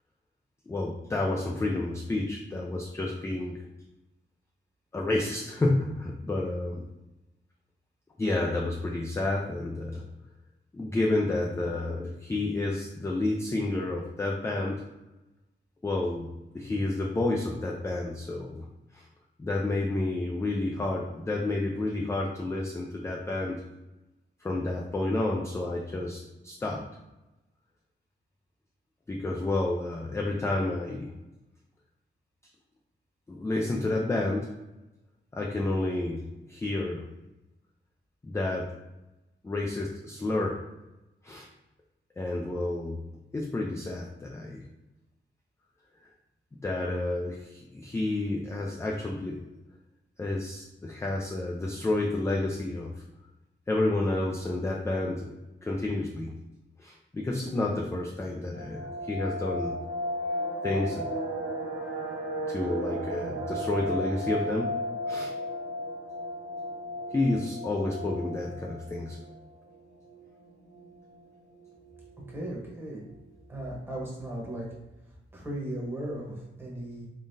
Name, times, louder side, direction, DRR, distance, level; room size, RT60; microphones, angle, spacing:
voice 1, 0.7-3.6 4.9-6.8 8.2-10.0 10.7-14.8 15.8-16.3 16.5-18.7 18.9-19.1 19.4-23.6 24.4-26.8 29.1-31.1 33.3-34.5 35.3-37.0 38.2-38.7 39.4-40.6 41.2-41.5 42.2-43.0 43.3-44.6 46.6-49.4 50.2-52.9 53.7-55.3 55.6-56.4 56.8-59.8 60.6-61.1 62.5-64.8 65.1-65.3 67.1-69.2, left 2 dB, 15° left, -1 dB, 0.3 m, -30 dB
sound 1, 58.5-69.3 69.6-69.7 70.1-70.3 70.7-71.1 71.7-71.8 71.9-72.5 72.7-72.8, equal, 65° right, 1.1 m, -34 dB
voice 2, 72.3-73.0 73.5-74.7 75.3-77.1, right 1 dB, 10° right, -4 dB, 0.9 m, -36 dB
3.6 x 3.6 x 2.6 m, 0.99 s
wide cardioid pair, 175°, 20 cm